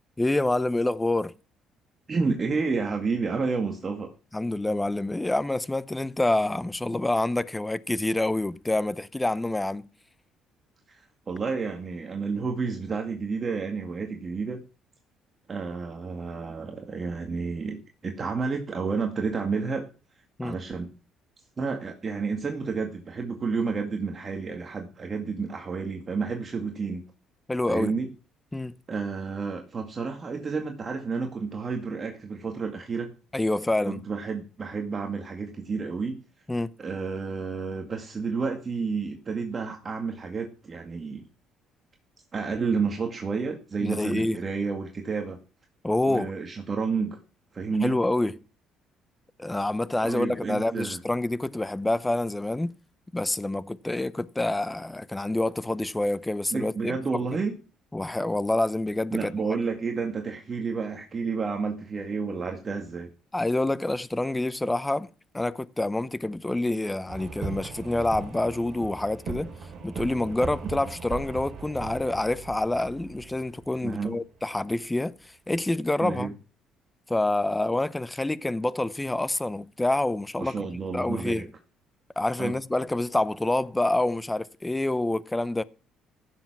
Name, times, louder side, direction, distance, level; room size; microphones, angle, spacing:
voice 1, 0.2-1.3 4.3-9.9 20.4-20.5 27.5-28.0 28.5-28.7 33.3-34.0 36.5-36.7 43.8-44.4 45.8-46.3 47.8-48.4 49.4-52.7 53.1-57.3 57.9-59.3 63.3-65.1 65.3-69.5 69.8-76.3 77.1-80.6 80.9-81.5 82.2-85.6, left 2 dB, 10° left, 0.7 m, -27 dB
voice 2, 2.1-4.1 10.9-14.6 15.5-19.9 20.4-20.9 21.6-27.0 27.7-28.1 28.9-33.1 33.9-36.2 36.8-41.2 42.3-45.4 46.1-47.2 47.5-47.9 50.0-51.0 56.5-57.5 59.1-63.1 73.8-74.2 76.0-76.3 80.4-81.4 82.4-82.5, right 4 dB, 35° right, 2.0 m, -30 dB
sound 1, 67.1-74.6, right 5 dB, 50° right, 4.9 m, -39 dB
15.5 x 7.1 x 6.1 m
cardioid pair, 90°, 0 cm